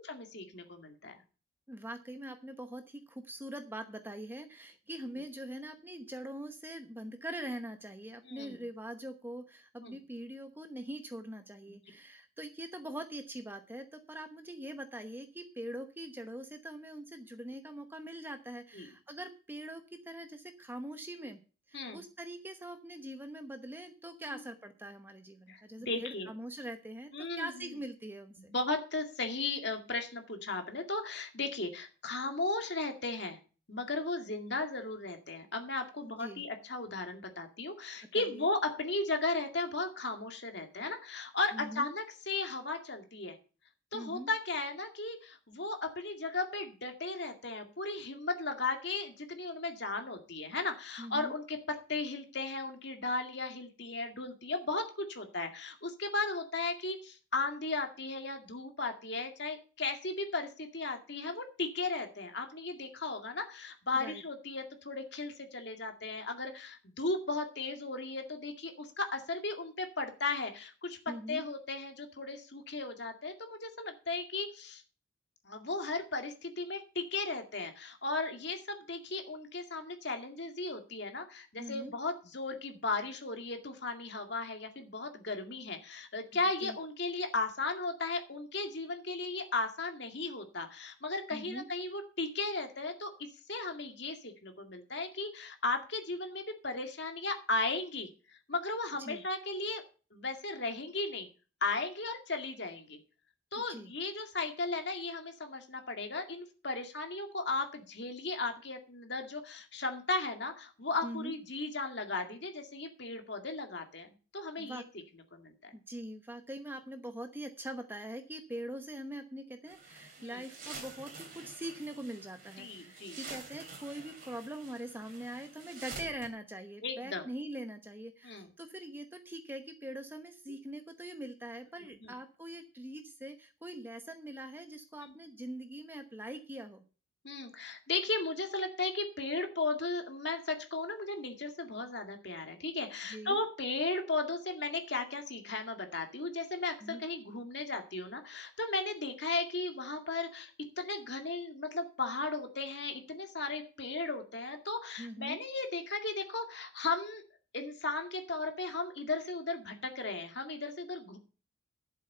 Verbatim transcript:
कुछ हमें सीखने को मिलता है। वाक़ई में आपने बहुत ही खूबसूरत बात बताई है कि हुँ, हमें जो है ना अपनी जड़ों से बंधकर रहना चाहिए, अपने हुँ, रिवाज़ों को, अपनी हुँ, पीढ़ियों को नहीं छोड़ना चाहिए। जी। तो ये तो बहुत ही अच्छी बात है, तो पर आप मुझे ये बताइए कि पेड़ों की जड़ों से तो हमें उनसे जुड़ने का मौका मिल जाता है। जी। अगर पेड़ों की तरह जैसे खामोशी में हुँ, उस तरीके से हम अपने जीवन में बदलें तो क्या हुँ। असर पड़ता है हमारे जीवन का? जैसे पेड़ देखिए, खामोश रहते हैं तो क्या सीख हुँ, मिलती है उनसे? बहुत सही अ, प्रश्न पूछा आपने। तो देखिए, खामोश रहते हैं, मगर वो ज़िंदा ज़रूर रहते हैं। अब मैं आपको बहुत ही जी, अच्छा उदाहरण बताती हूँ कि बताइए। वो अपनी जगह रहते हैं, बहुत खामोश से रहते हैं, है ना? और हुँ, हुँ। अचानक से हवा चलती है, तो हुँ, हुँ। होता क्या है ना कि वो अपनी जगह पे डटे रहते हैं, पूरी हिम्मत लगा के जितनी उनमें जान होती है, है ना? हुँ, और हुँ। उनके पत्ते हिलते हैं, उनकी डालियाँ हिलती हैं, डुलती हैं, बहुत कुछ होता है। उसके बाद होता है कि आंधी आती है या धूप आती है, चाहे कैसी भी परिस्थिति आती है, वो टिके रहते हैं। आपने ये देखा होगा ना, बारिश राइट। होती है तो थोड़े खिल से चले जाते हैं, अगर धूप बहुत तेज हो रही है तो देखिए उसका असर भी उन पे पड़ता है। कुछ हुँ, पत्ते हुँ। होते हैं जो थोड़े सूखे हो जाते हैं, तो मुझे ऐसा लगता है कि अ, वो हर परिस्थिति में टिके रहते हैं। और ये सब देखिए उनके सामने चैलेंजेस ही होती है ना, हुँ, जैसे हुँ। बहुत जोर की बारिश हो रही है, तूफानी हवा है या फिर बहुत गर्मी है, अ, क्या ये जी। उनके लिए आसान होता है? उनके जीवन के लिए ये आसान नहीं होता, मगर हुँ, कहीं ना हुँ। कहीं वो टिके रहते हैं। तो इससे हमें ये सीखने को मिलता है कि आपके जीवन में भी परेशानियां आएंगी, मगर वो जी, हमेशा के लिए वैसे रहेंगी नहीं, आएंगी और चली जाएंगी। तो जी। ये जो साइकिल है ना, ये हमें समझना पड़ेगा। इन परेशानियों को आप झेलिए, आपके अंदर जो क्षमता है ना, वो आप हुँ, हुँ। पूरी जी जान लगा दीजिए, जैसे ये पेड़ पौधे लगाते हैं। तो हमें ये वाक़ सीखने को मिलता है। जी, वाक़ई में आपने बहुत ही अच्छा बताया है कि पेड़ों से हमें अपने कहते हैं हम्म, लाइफ़ का बहुत ही कुछ सीखने को मिल जाता है, जी जी, कि कहते हैं कोई भी प्रॉब्लम हमारे सामने आए तो हमें डटे रहना चाहिए, बैक एकदम। नहीं लेना चाहिए। हम्म, तो फिर ये तो ठीक है कि पेड़ों से हमें सीखने को तो ये मिलता है, पर हम्म, हम्म, आपको ये ट्रीज़ से कोई लेसन मिला है जिसको आपने ज़िंदगी में अप्लाई किया हो? हुँ। देखिए, मुझे ऐसा लगता है कि पेड़-पौधों, मैं सच कहूँ ना, मुझे नेचर से बहुत ज़्यादा प्यार है, ठीक है? जी। तो पेड़-पौधों से मैंने क्या-क्या सीखा है मैं बताती हूँ। जैसे मैं अक्सर हुँ, कहीं घूमने जाती हूँ ना, तो मैंने देखा है कि वहाँ पर इतने घने मतलब पहाड़ होते हैं, इतने सारे पेड़ होते हैं, तो हुँ, हुँ। मैंने ये देखा कि देखो, हम इंसान के तौर पे हम इधर से उधर भटक रहे हैं, हम इधर से उधर घूम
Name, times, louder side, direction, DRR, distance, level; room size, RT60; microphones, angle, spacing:
voice 1, 0.1-1.2 8.2-8.6 9.8-10.0 11.7-11.8 18.7-18.9 21.7-22.0 24.3-24.4 25.5-26.3 27.1-27.5 28.4-33.4 33.7-43.4 43.9-74.8 75.4-98.1 98.5-99.8 100.1-101.3 101.6-103.0 103.5-114.8 115.3-115.7 120.2-120.4 122.6-123.2 126.8-127.2 128.2-128.5 132.0-132.1 135.0-135.1 137.2-150.5 150.8-157.2 157.5-161.2, left 3 dB, 55° left, 5 dB, 2.2 m, -36 dB
voice 2, 1.7-21.4 21.7-28.4 36.1-36.4 38.0-38.5 41.5-41.9 43.9-44.3 51.0-51.3 63.9-64.2 71.1-71.4 81.6-81.9 86.6-86.8 91.3-91.7 99.0-99.2 103.7-103.9 111.0-111.3 114.5-114.8 115.7-136.8 143.1-143.4 146.8-147.0 155.0-155.4, right 1 dB, 10° right, 7 dB, 1.0 m, -43 dB
RG HO Slot Car with Crashes, 119.7-126.3, right 4 dB, 40° right, 3.4 m, -48 dB
11.5 x 7.8 x 5.6 m, 0.35 s
head